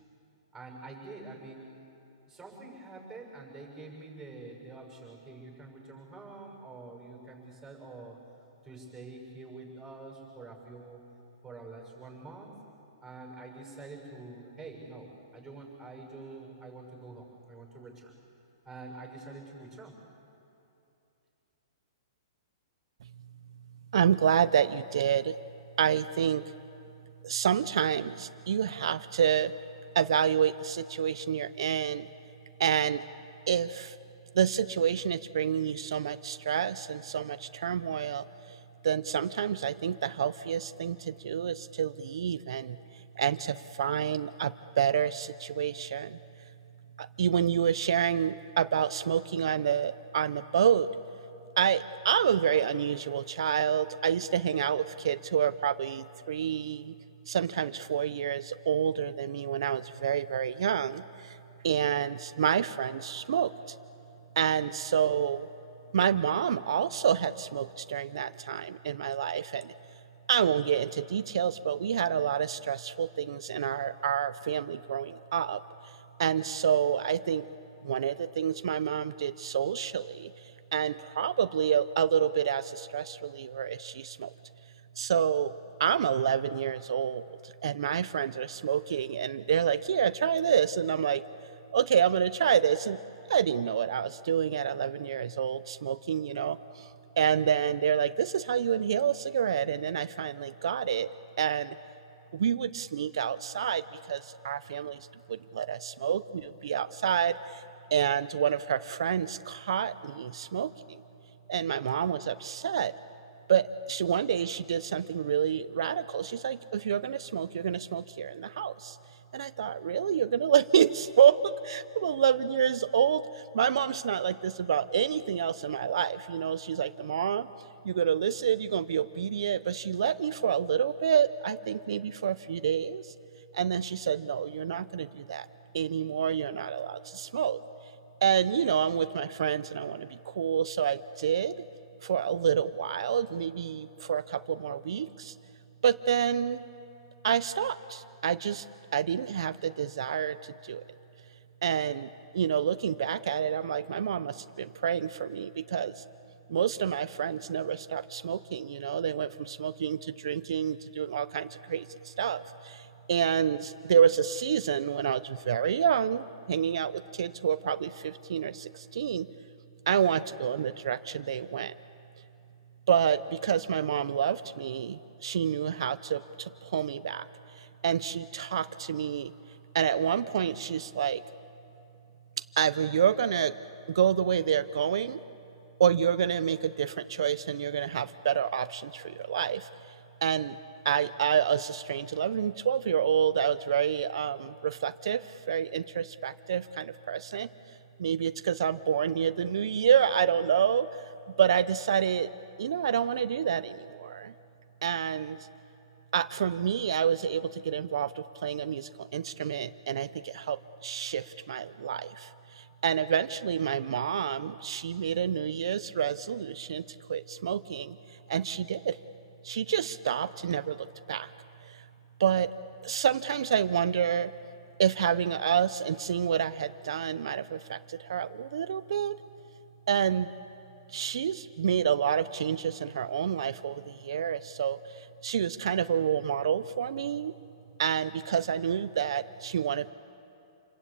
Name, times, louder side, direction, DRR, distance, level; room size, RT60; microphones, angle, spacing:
voice 1, 0.5-1.7 2.3-8.2 8.6-11.0 11.4-12.5 13.0-18.1 18.6-19.9, right 3 dB, 5° right, 0 dB, 6.2 m, -46 dB
voice 2, 23.9-25.3 25.8-26.5 27.2-29.5 29.9-32.1 32.6-33.1 33.5-34.0 34.3-38.6 38.8-42.8 43.2-46.2 47.0-50.9 51.6-56.9 57.3-61.4 61.6-63.8 64.4-65.5 65.9-69.7 70.3-75.6 76.2-77.5 77.8-80.3 80.7-84.3 85.0-85.5 85.8-91.2 91.7-93.0 93.3-96.9 97.2-101.1 101.4-101.8 102.3-105.0 105.3-107.6 107.9-111.0 111.5-112.9 113.5-119.0 119.3-127.5 127.8-133.1 133.5-135.5 135.7-137.6 138.2-141.6 142.0-145.3 145.8-146.6 147.2-148.7 148.9-150.8 151.6-152.1 152.3-156.0 156.5-169.3 169.9-171.7 172.9-177.3 177.5-179.3 179.7-181.2 182.6-183.5 183.9-185.2 185.8-189.9 190.2-190.6 190.8-197.5 198.0-201.1 201.4-202.3 202.6-204.3 204.8-205.4 206.1-218.0 218.3-219.0 219.4-221.3 221.6-221.8 222.2-222.5 222.8-224.3 224.8-229.2 229.9-230.3 230.9-237.3 237.8-239.9, right 8 dB, 75° right, 12 dB, 0.5 m, -28 dB
27.5 x 21.5 x 8.4 m, 2.8 s
hypercardioid pair, 160°, 3 cm